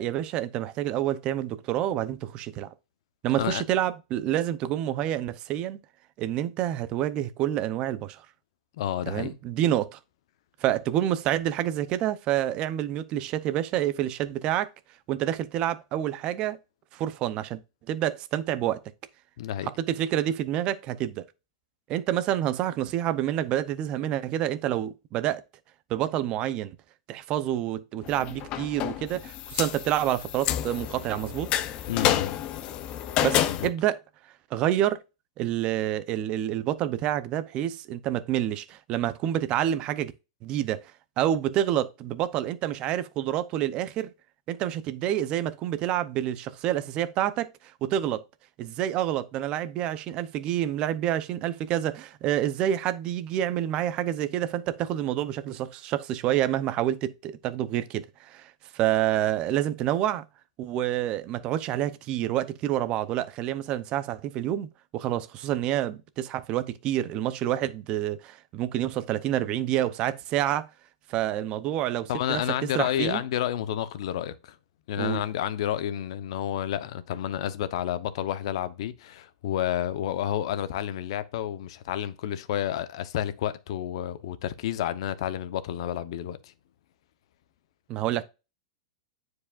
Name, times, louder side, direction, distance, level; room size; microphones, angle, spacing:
voice 1, 0.0-2.7 3.2-5.8 6.2-8.2 9.1-10.0 10.6-14.7 15.1-16.6 16.9-17.6 17.9-18.8 19.6-21.3 21.9-25.4 25.9-26.8 27.1-31.5 33.2-34.0 34.5-35.0 35.4-40.1 40.4-40.8 41.2-44.1 44.5-47.5 47.8-48.2 48.6-60.2 60.6-70.7 71.1-73.2 75.0-75.2 87.9-88.2, right 12 dB, 30° right, 0.6 m, -28 dB
voice 2, 8.8-9.4 19.4-19.7 31.9-32.3 33.5-33.7 72.1-74.5 74.9-86.5, left 11 dB, 55° left, 0.8 m, -30 dB
sound 1, 28.1-33.7, left 11 dB, 30° left, 0.6 m, -29 dB
9.8 x 4.8 x 2.5 m
supercardioid pair, 160°, 3 cm